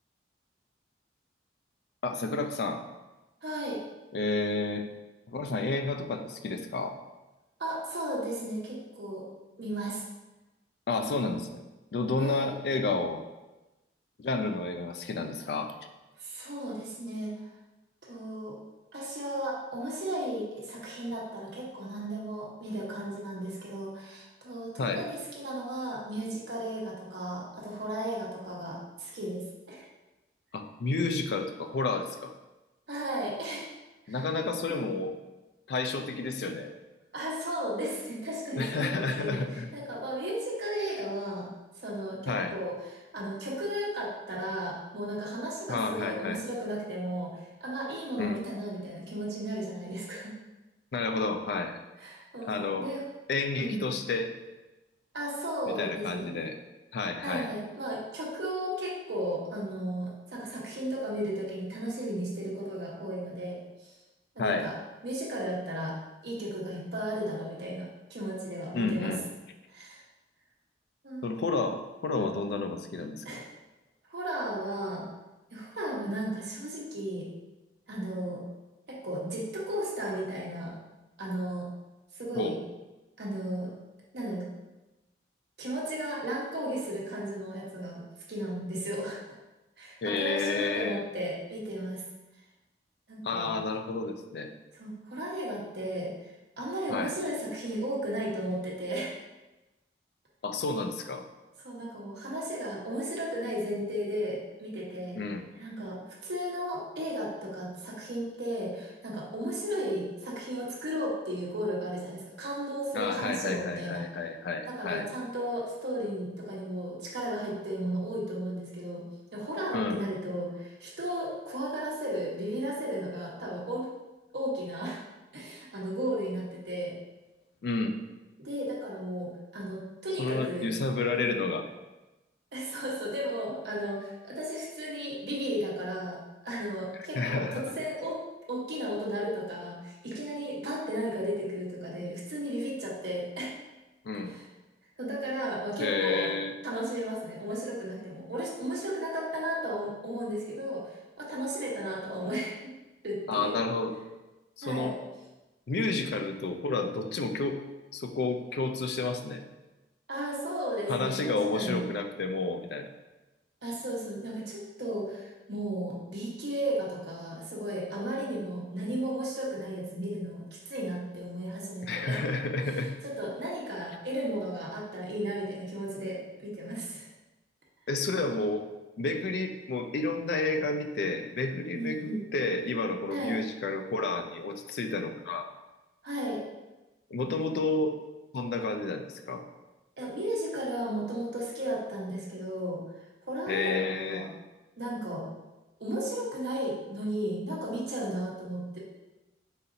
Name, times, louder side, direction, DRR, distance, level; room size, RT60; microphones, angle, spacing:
voice 1, 2.0-2.8 4.1-4.8 5.3-7.0 10.9-11.6 11.9-13.2 14.2-15.7 24.8-25.1 30.5-32.3 34.1-35.2 35.7-36.7 38.6-39.7 42.3-42.6 45.7-46.4 48.2-48.4 50.9-51.8 52.5-52.9 53.3-54.3 55.8-56.5 56.9-57.5 64.4-64.7 68.7-69.3 71.2-73.4 82.3-82.6 90.0-91.0 93.2-94.5 96.9-97.1 100.4-101.2 105.2-105.4 112.9-115.1 119.7-120.0 127.6-128.0 130.2-131.7 137.1-137.7 144.0-144.3 145.8-146.5 153.3-154.0 154.6-155.0 155.7-157.6 157.9-159.4 160.9-162.9 171.8-172.9 177.9-178.7 179.0-185.5 187.1-188.0 188.3-189.4 193.5-194.3, left 3 dB, 65° left, 7 dB, 0.3 m, -31 dB
voice 2, 3.4-3.8 7.6-9.2 9.6-10.0 12.2-12.5 16.2-17.3 18.0-18.6 18.9-29.9 32.9-33.7 34.1-34.2 34.7-34.8 37.1-39.4 39.7-41.5 41.8-50.3 52.0-53.0 53.6-53.9 55.1-56.3 57.2-63.6 64.3-64.7 65.0-66.0 66.2-69.1 69.7-70.0 71.0-71.3 73.2-73.5 74.1-75.1 75.5-77.3 77.9-78.4 78.9-80.8 81.2-81.7 82.1-82.5 83.2-83.7 84.1-84.4 85.6-88.0 88.3-89.2 89.8-92.0 93.1-93.5 94.7-96.3 96.6-99.1 101.6-105.2 105.6-114.0 114.7-119.0 119.3-123.9 124.3-125.0 125.3-126.9 128.4-130.7 131.2-131.3 132.5-138.2 138.5-143.5 144.3-144.4 145.0-146.3 146.6-152.7 153.0-153.6 154.6-155.0 160.1-161.8 163.6-172.2 173.0-177.1 181.7-182.2 183.1-183.4 186.0-186.4 190.0-192.8 193.3-194.3 194.8-195.3 195.8-198.8, right 1 dB, 75° right, -3 dB, 1.0 m, -34 dB
4.1 x 3.9 x 2.6 m, 1.0 s
head